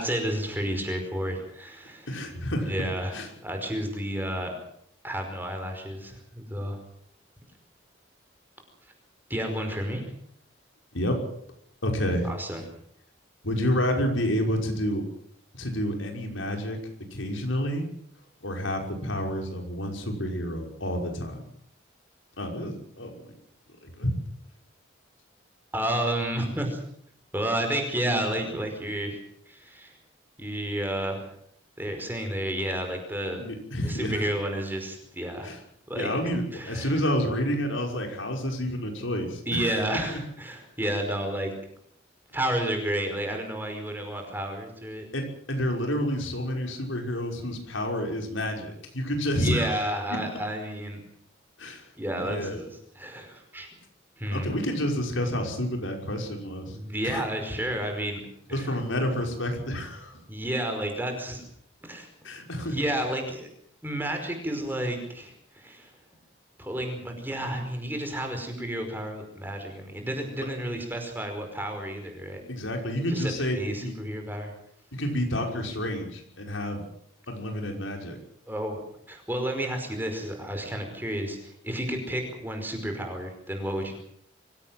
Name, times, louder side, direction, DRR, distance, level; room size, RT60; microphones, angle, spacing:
voice 1, 0.0-2.1 2.7-4.5 5.0-6.8 9.3-10.0 12.2-12.6 25.7-26.8 27.3-29.2 29.5-29.9 30.4-31.3 31.8-33.4 33.8-35.5 35.9-36.1 36.5-37.0 39.5-41.5 42.3-45.1 49.3-51.0 52.0-52.7 52.9-53.7 54.2-54.5 56.7-58.2 58.5-58.7 60.3-61.4 61.8-62.1 62.7-63.5 63.8-65.9 66.6-72.4 73.1-74.5 78.5-78.8 79.1-84.0, right 1 dB, 10° right, 4 dB, 5.0 m, -31 dB
voice 2, 2.1-2.7 3.1-3.3 10.9-11.2 11.8-12.3 13.4-15.0 15.5-16.8 17.1-17.9 18.4-21.4 22.4-23.3 23.8-24.2 33.4-34.2 35.4-35.6 35.9-40.2 45.1-49.8 50.1-50.2 51.6-51.8 52.2-52.6 54.3-56.8 57.0-57.2 58.5-60.2 62.2-62.8 72.5-73.9 74.9-76.9 77.3-78.2, equal, 85° left, 3 dB, 5.8 m, -29 dB
24.5 x 17.0 x 7.7 m, 0.67 s
head